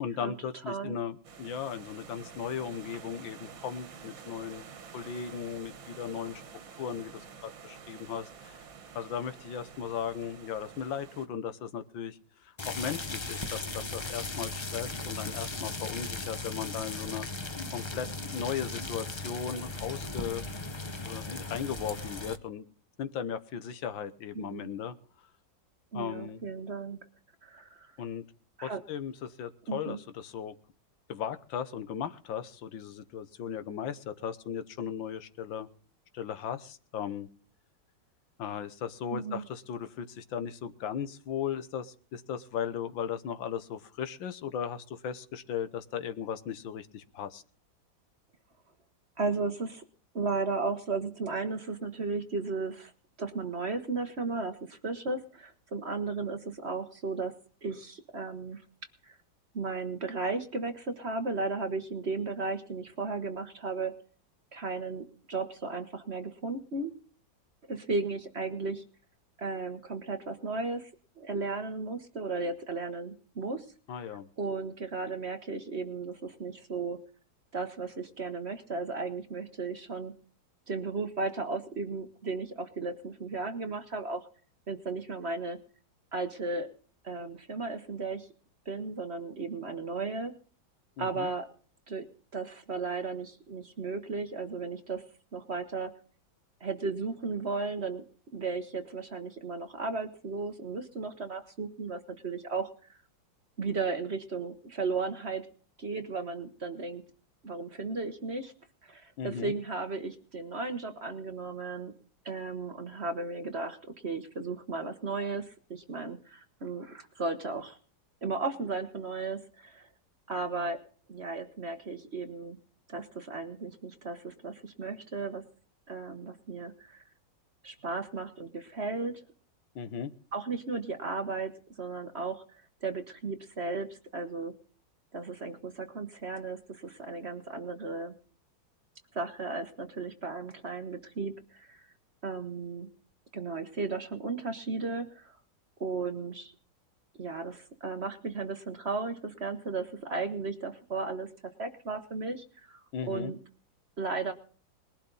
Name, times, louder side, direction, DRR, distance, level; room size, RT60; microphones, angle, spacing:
voice 1, 0.0-4.7 4.9-6.4 6.8-8.6 9.0-12.2 12.4-17.3 17.7-18.1 18.3-20.5 21.0-22.7 23.0-25.0 25.9-26.4 28.0-28.2 28.6-30.6 31.1-35.7 36.1-37.3 38.4-47.4 73.9-74.3 91.0-91.3 109.2-109.5 129.8-130.1 152.9-153.3, left 8 dB, 85° left, 11 dB, 1.8 m, -37 dB
sound 1, 1.2-11.3, right 6 dB, 75° right, 2.2 m, -49 dB
sound 2, 12.6-22.4, left 2 dB, 40° left, 0.4 m, -37 dB
voice 2, 24.3-24.7 25.9-27.0 27.4-27.9 28.6-28.8 29.7-30.0 39.1-39.4 49.2-49.8 50.1-52.9 53.2-57.3 57.6-58.6 59.0-59.2 59.5-63.9 64.5-66.9 67.7-68.8 69.4-70.9 71.2-73.6 74.4-77.0 77.5-80.1 80.7-84.3 84.7-85.6 86.1-86.7 87.0-88.3 88.6-90.3 91.0-91.5 91.9-92.0 92.3-95.0 95.3-95.9 96.6-98.0 98.3-103.0 103.6-105.5 105.8-107.0 107.4-108.5 108.8-111.9 112.2-113.8 114.0-117.8 118.2-119.9 120.3-120.8 121.1-122.6 122.9-125.4 125.9-127.0 127.6-129.2 130.3-131.5 131.8-133.9 134.1-134.5 135.1-138.1 139.1-141.9 142.2-142.9 143.3-145.4 145.8-146.5 147.2-151.3 151.6-153.4 154.0-154.3, right 3 dB, 40° right, 8 dB, 1.3 m, -35 dB
21.0 x 11.5 x 4.0 m, 0.43 s
omnidirectional pair, 2.1 m